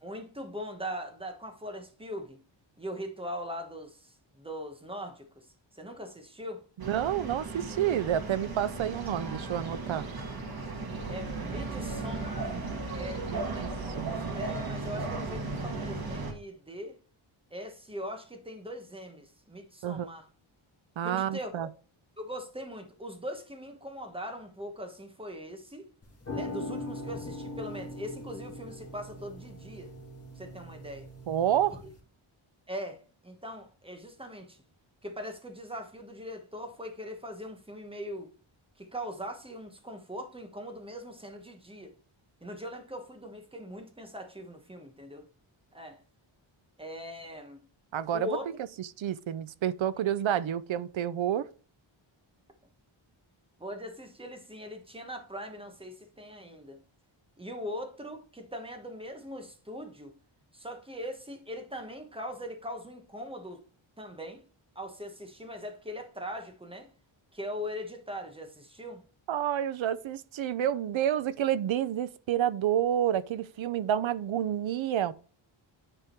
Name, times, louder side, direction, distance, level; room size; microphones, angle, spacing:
voice 1, 0.0-2.4 2.8-5.5 5.7-6.6 11.1-12.4 12.9-14.0 14.3-17.0 17.5-20.3 21.0-21.7 22.2-25.9 26.3-29.9 30.4-31.1 32.7-34.6 35.0-38.3 38.8-41.9 42.4-45.3 45.7-46.0 46.8-47.6 48.1-48.4 53.6-56.8 57.4-60.1 60.5-63.6 64.0-64.4 64.7-66.9 67.3-69.0, equal, 10° right, 1.2 m, -41 dB
sound 1, 6.8-16.3, right 3 dB, 45° right, 1.5 m, -36 dB
voice 2, 6.8-10.1 13.3-13.7 14.0-14.3 19.8-20.1 21.0-21.7 31.3-31.8 47.9-48.4 48.8-51.5 69.3-75.1, right 10 dB, 65° right, 0.6 m, -29 dB
sound 2, 26.0-32.0, left 1 dB, 30° left, 1.7 m, -41 dB
9.8 x 3.7 x 4.5 m
wide cardioid pair, 165°, 50 cm